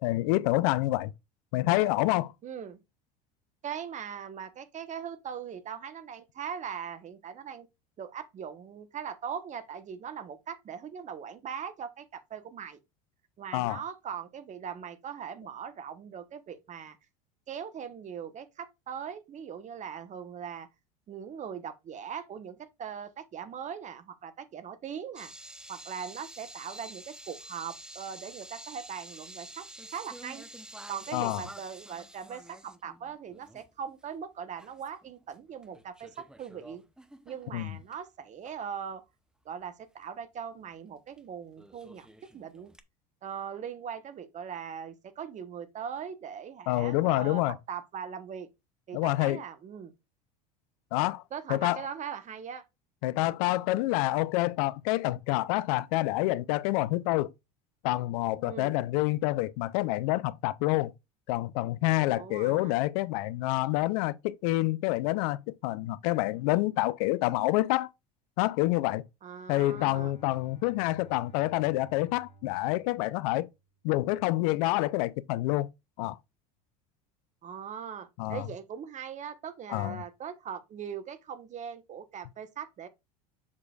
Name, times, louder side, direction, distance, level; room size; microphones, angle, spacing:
voice 1, 0.0-1.1 1.5-2.3 13.5-13.8 31.1-31.4 37.5-37.7 46.7-47.6 48.9-49.4 50.9-51.2 51.5-51.9 53.0-57.3 57.8-60.9 61.3-67.9 68.4-69.0 69.5-73.5 73.8-75.7 76.0-76.2 78.2-78.4 79.7-80.0, left 18 dB, 60° left, 0.5 m, -27 dB
voice 2, 2.4-2.8 3.6-7.7 8.0-12.8 13.4-17.0 17.5-20.7 21.1-25.3 25.7-29.6 29.9-30.4 30.9-36.8 37.2-39.0 39.4-42.1 42.3-42.7 43.2-48.5 48.9-49.9 51.3-52.6 58.4-58.7 62.1-62.8 69.2-70.1 77.4-82.9, right 8 dB, 35° right, 1.1 m, -40 dB
Angle Grinder On Metal, 25.1-33.7 34.0-34.1 34.6-35.3 35.6-38.0 38.4-38.6 41.1-41.2 41.6-42.8, right 1 dB, 5° right, 0.7 m, -48 dB
Bowed string instrument, 69.7-73.8, right 3 dB, 30° left, 2.7 m, -56 dB
7.4 x 6.1 x 2.4 m
hypercardioid pair, 80°, 21 cm